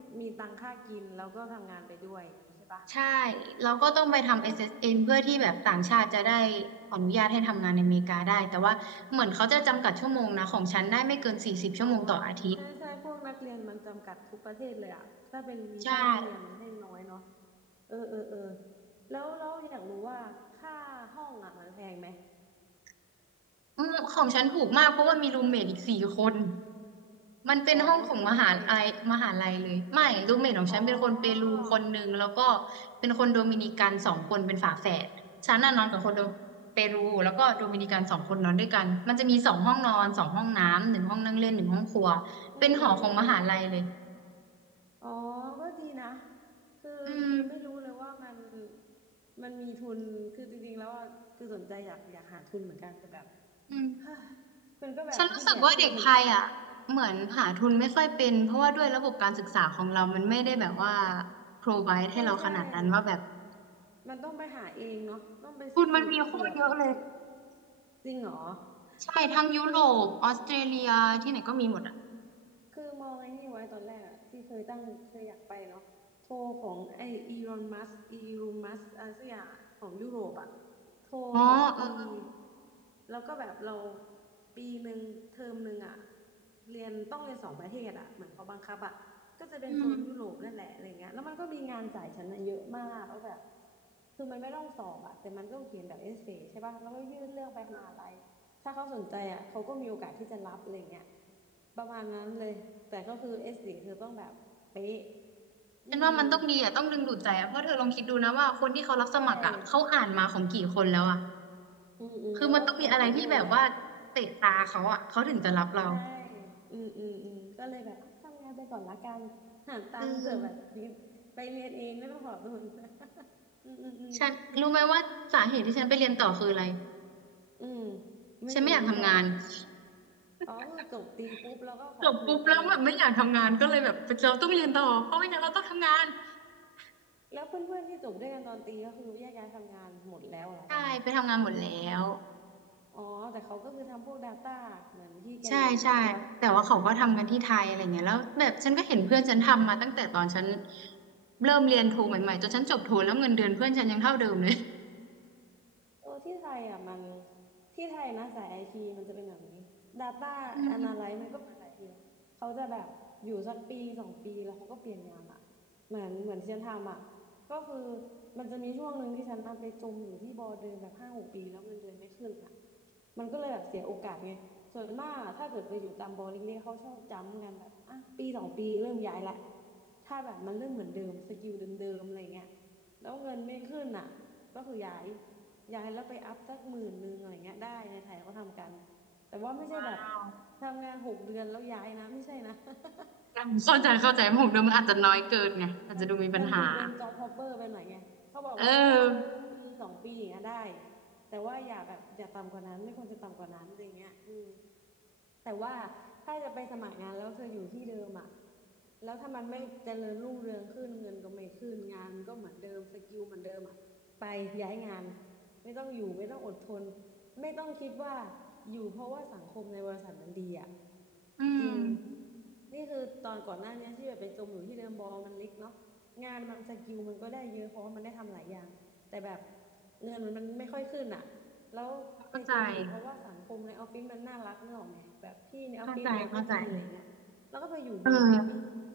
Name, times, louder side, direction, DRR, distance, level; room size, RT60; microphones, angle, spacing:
voice 1, 0.0-2.9 4.4-5.1 11.8-12.2 12.6-15.1 15.3-17.2 17.9-18.6 19.1-22.2 27.7-28.9 30.7-31.9 42.5-43.4 45.0-46.3 46.8-48.8 49.4-53.3 54.0-54.4 54.8-56.1 57.6-57.9 62.1-63.0 64.0-66.5 66.9-67.0 68.0-68.6 68.9-70.1 72.7-75.8 76.3-80.5 81.1-82.3 83.1-84.0 84.6-86.0 86.7-89.0 89.4-93.4 94.2-98.2 98.6-101.0 101.8-102.6 102.9-104.3 104.7-105.1 105.9-106.4 109.1-109.7 112.0-113.6 115.9-119.4 119.7-121.0 121.4-123.3 123.6-124.2 127.6-128.0 128.4-129.3 130.5-132.9 137.3-141.0 142.9-146.2 156.0-157.3 157.7-159.7 159.9-162.0 162.4-162.9 163.2-165.4 165.9-167.0 167.5-172.5 173.2-174.4 174.7-179.4 180.0-182.5 183.0-184.1 184.5-185.2 185.7-188.8 189.3-190.0 190.6-193.1 193.7-194.3 195.9-198.1 198.3-199.3 199.6-200.8 201.3-204.6 205.5-206.0 206.3-208.3 209.0-213.7 214.2-215.2 215.6-217.0 217.4-218.4 218.6-220.7 221.6-222.0 222.7-225.7 226.2-228.7 229.1-229.4 230.0-231.3 231.7-237.0 237.5-238.6, right 1 dB, 15° right, 6 dB, 0.4 m, -43 dB
voice 2, 2.9-12.6 15.8-16.3 23.8-26.5 27.4-35.1 35.4-36.3 36.8-43.9 47.1-47.5 53.7-54.0 55.2-56.5 56.9-61.2 61.6-63.2 65.8-66.9 69.1-71.8 81.3-81.9 89.7-90.0 105.9-111.2 112.4-113.7 114.2-116.0 120.0-120.5 124.2-125.1 125.3-126.8 128.6-129.6 132.0-136.1 140.7-142.2 145.5-150.9 151.4-154.6 160.6-160.9 189.8-190.3 193.4-196.9 198.6-199.2 221.4-222.0 232.5-232.9 235.9-236.8 238.1-238.4, right 8 dB, 80° right, 15 dB, 0.3 m, -27 dB
10.5 x 8.7 x 5.9 m, 2.4 s
head